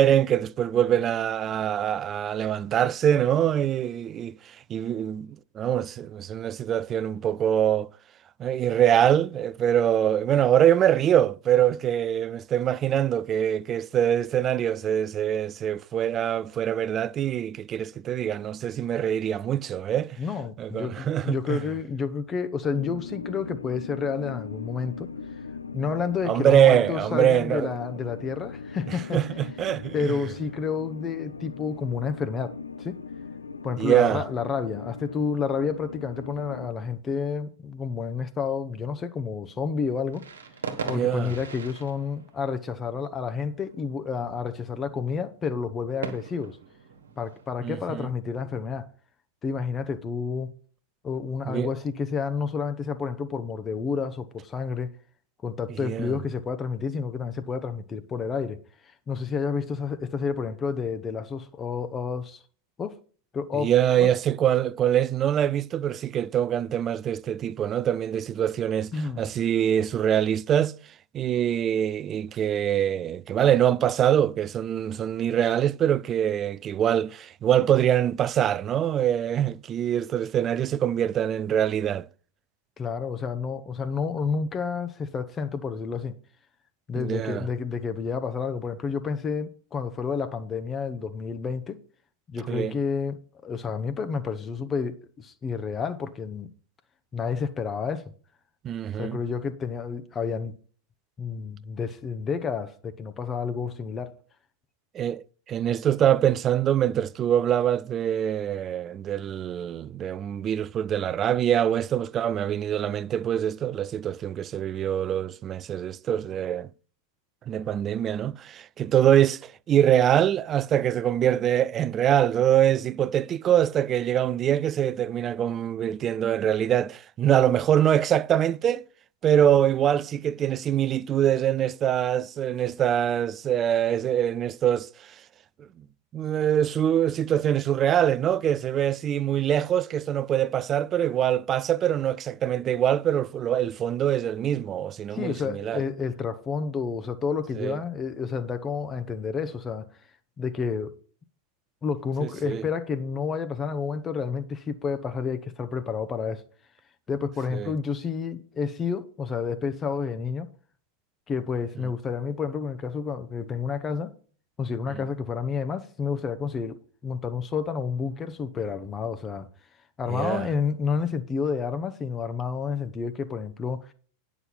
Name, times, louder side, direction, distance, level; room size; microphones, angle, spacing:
voice 1, 0.0-5.3 5.6-7.9 8.4-20.2 20.6-21.6 26.2-27.7 28.9-30.2 33.8-34.2 40.9-41.3 47.6-48.1 51.5-51.7 55.8-56.1 63.5-68.9 69.2-70.7 71.1-82.1 86.9-87.5 92.5-92.7 98.6-99.2 104.9-116.7 117.5-128.8 129.2-134.9 135.6-135.7 136.1-145.8 147.5-147.8 152.2-152.6 157.5-157.7 165.0-165.1 170.1-170.5, right 10 dB, 30° right, 0.3 m, -24 dB
voice 2, 20.2-25.1 25.7-29.2 29.9-33.0 33.6-40.2 40.9-46.6 47.2-48.9 49.4-50.5 51.0-54.9 55.4-62.4 62.8-63.0 63.3-64.1 68.9-69.3 82.8-86.2 86.9-91.8 92.3-96.5 97.1-98.1 99.0-100.5 101.2-104.2 145.1-149.9 150.4-151.0 151.8-156.4 157.1-160.5 161.3-164.1 164.6-169.5 170.0-173.9, left 5 dB, 20° left, 0.8 m, -30 dB
sound 1, 22.7-36.7, left 5 dB, 75° left, 0.5 m, -39 dB
sound 2, 40.1-47.7, right 5 dB, 70° right, 1.3 m, -40 dB
9.4 x 6.0 x 5.7 m
figure-of-eight pair, 90°, 0 cm